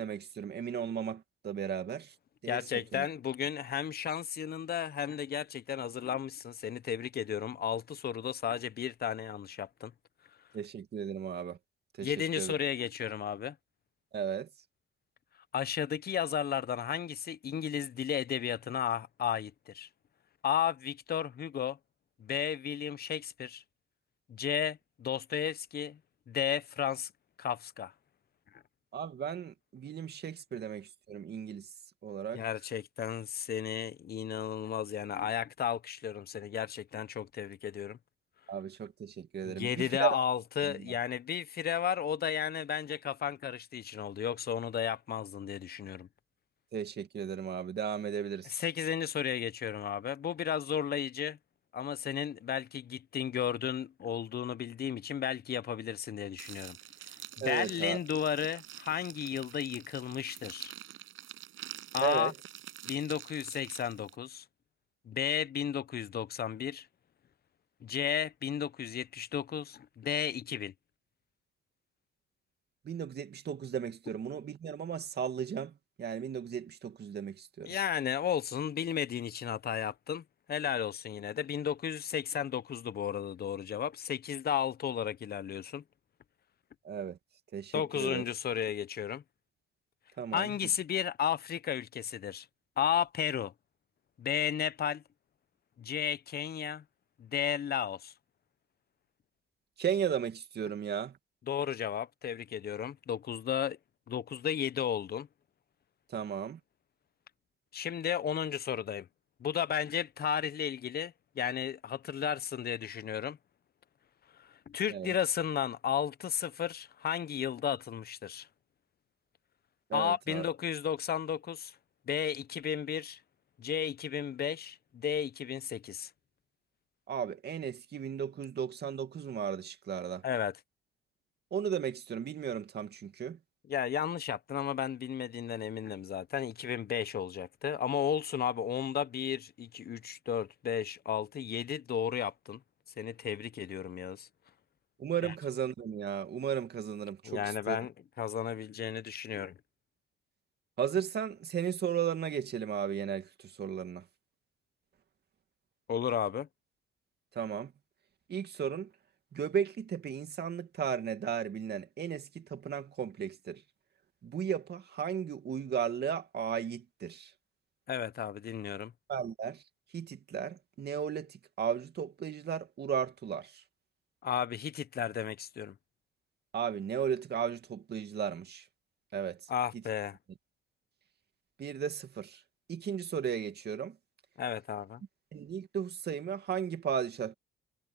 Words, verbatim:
demek istiyorum. Emin olmamakla beraber. Gerçekten bugün hem şans yanında hem de gerçekten hazırlanmışsın. Seni tebrik ediyorum. altı soruda sadece bir tane yanlış yaptın. Teşekkür ederim abi. Teşekkür Yedinci ederim. soruya geçiyorum abi. Evet. Aşağıdaki yazarlardan hangisi İngiliz dili edebiyatına aittir? A. Victor Hugo, B. William Shakespeare, C. Dostoyevski, D. Franz Kafka. Abi ben William Shakespeare demek istiyorum İngiliz olarak. Gerçekten seni inanılmaz yani ayakta alkışlıyorum seni. Gerçekten çok tebrik ediyorum. Abi çok teşekkür ederim. yedide altı yani bir fire var, o da yani bence kafan karıştığı için oldu. Yoksa onu da yapmazdın diye düşünüyorum. Teşekkür ederim abi. Devam edebiliriz. sekizinci soruya geçiyorum abi. Bu biraz zorlayıcı ama senin belki gittin gördün olduğunu bildiğim için belki yapabilirsin diye düşünüyorum. Evet, Berlin abi. Duvarı hangi yılda yıkılmıştır? A. Evet. bin dokuz yüz seksen dokuz, B. bin dokuz yüz doksan bir, C. bin dokuz yüz yetmiş dokuz, D. iki bin. bin dokuz yüz yetmiş dokuz demek istiyorum. Bunu bilmiyorum ama sallayacağım. Yani bin dokuz yüz yetmiş dokuz demek istiyorum. Yani olsun, bilmediğin için hata yaptın. Helal olsun yine de. bin dokuz yüz seksen dokuzdu bu arada doğru cevap. sekizde altı olarak ilerliyorsun. Evet. Teşekkür dokuzuncu ederim. soruya geçiyorum. Tamam. Hangisi bir Afrika ülkesidir? A. Peru, B. Nepal, C. Kenya, D. Laos. Kenya demek istiyorum ya. Doğru cevap. Tebrik ediyorum. dokuzda dokuzda yedi oldun. Tamam. Şimdi onuncu sorudayım. Bu da bence tarihle ilgili. Yani hatırlarsın diye düşünüyorum. Türk evet. lirasından altı sıfır hangi yılda atılmıştır? Evet, A. bin dokuz yüz doksan dokuz, B. iki bin bir, C. iki bin beş, D. iki bin sekiz. Abi en eski bin dokuz yüz doksan dokuz mu vardı şıklarda? Evet. Onu demek istiyorum. Bilmiyorum tam çünkü. Ya yanlış yaptın ama ben bilmediğinden emindim zaten. iki bin beş olacaktı. Ama olsun abi, onda bir, iki, üç, dört, beş, altı, yedi doğru yaptın. Seni tebrik ediyorum Yağız. Umarım yani. kazanırım ya. Umarım kazanırım. Çok yani isterim. Ben kazanabileceğini düşünüyorum. Hazırsan senin sorularına geçelim abi, genel kültür sorularına. Olur abi. Tamam. İlk sorun, Göbekli Tepe insanlık tarihine dair bilinen en eski tapınak komplekstir. Bu yapı hangi uygarlığa aittir? Evet abi, dinliyorum. Sümerler, Hititler, Neolitik avcı toplayıcılar, Urartular. Abi Hititler demek istiyorum. Abi Neolitik avcı toplayıcılarmış. Evet. Ah Hitit. be. Bir de sıfır. İkinci soruya geçiyorum. Evet abi. İlk nüfus sayımı hangi padişah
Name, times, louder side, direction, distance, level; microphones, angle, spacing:
voice 1, 0.0-2.1 2.4-3.1 10.5-11.6 12.0-12.5 14.1-14.5 28.9-31.7 32.0-32.4 38.5-40.1 40.7-40.9 46.7-48.6 57.4-58.0 62.0-62.3 72.8-77.7 86.8-87.2 87.5-88.2 90.2-90.5 99.8-101.2 106.1-106.6 114.9-115.1 119.9-120.4 127.1-130.2 131.5-133.4 145.0-147.8 150.8-154.0 157.3-157.7 158.3-158.9 159.3-163.6 164.2-167.3 169.1-169.6 169.9-173.6 176.5-178.7 179.1-179.4 181.6-182.4 182.7-184.0 185.3-187.3, right 8 dB, 55° right, 2.4 m, -35 dB
voice 2, 2.5-9.9 12.0-13.5 15.5-19.9 20.4-21.8 22.2-23.6 24.3-26.0 26.3-27.1 27.4-27.9 28.5-28.6 32.3-38.0 39.4-46.1 48.5-51.4 51.7-56.8 57.4-60.7 61.9-62.3 62.9-64.4 65.1-66.9 67.8-70.7 77.6-80.2 80.5-85.8 87.7-89.2 90.3-92.5 92.8-93.5 94.2-95.0 95.8-96.8 97.2-98.1 101.5-103.8 104.1-105.3 107.7-109.1 109.4-113.4 114.4-118.5 119.9-121.7 122.1-123.2 123.6-126.1 130.2-130.5 133.7-142.6 143.0-144.3 145.2-145.3 147.2-147.9 148.2-149.6 155.9-156.5 167.9-168.9 174.2-175.7 179.5-180.2 184.4-185.0, left 9 dB, 50° left, 1.0 m, -33 dB
sound 1, 56.4-64.2, right 13 dB, 85° right, 7.8 m, -47 dB
cardioid pair, 90°, 20 cm